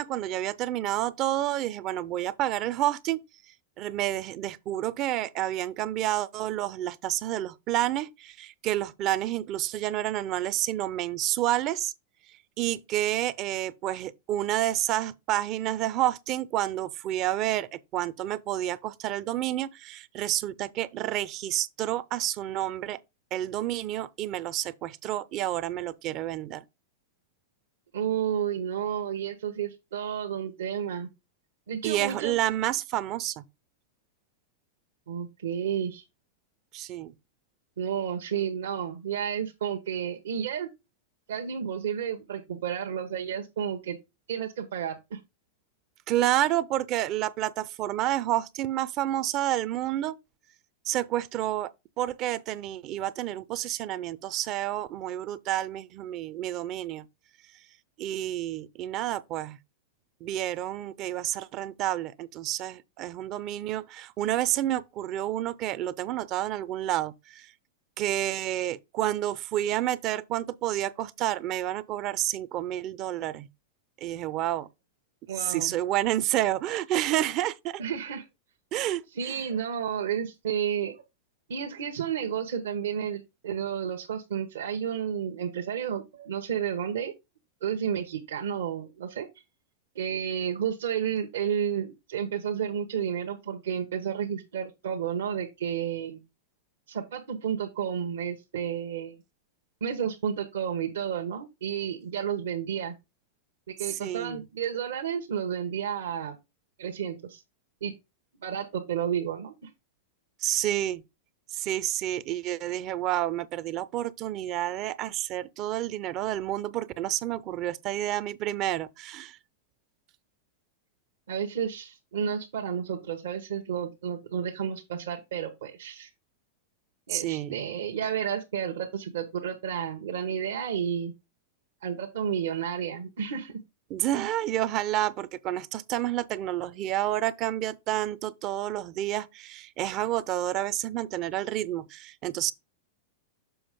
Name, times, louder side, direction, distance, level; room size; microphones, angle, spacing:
voice 1, 0.0-3.2 3.8-11.9 12.6-23.0 23.3-26.6 31.8-33.4 36.7-37.1 46.1-50.1 50.9-51.7 52.0-57.0 58.0-59.6 60.2-67.5 68.0-73.5 74.0-74.7 75.4-77.8 78.7-79.0 79.3-79.4 104.0-104.4 110.4-111.0 111.5-119.4 127.1-127.6 133.9-142.5, right 13 dB, 45° right, 0.5 m, -29 dB
voice 2, 27.9-31.1 31.7-32.4 35.1-36.0 37.8-40.7 41.3-44.0 44.3-45.2 75.3-75.7 77.8-78.2 79.1-81.0 81.5-87.1 87.6-89.3 89.9-96.2 96.9-99.2 99.8-102.9 103.7-106.3 106.8-107.4 107.8-107.9 108.4-109.7 121.3-126.1 127.1-131.1 131.8-133.6, right 8 dB, 75° right, 1.1 m, -31 dB
7.0 x 5.0 x 3.6 m
hypercardioid pair, 115°, 0 cm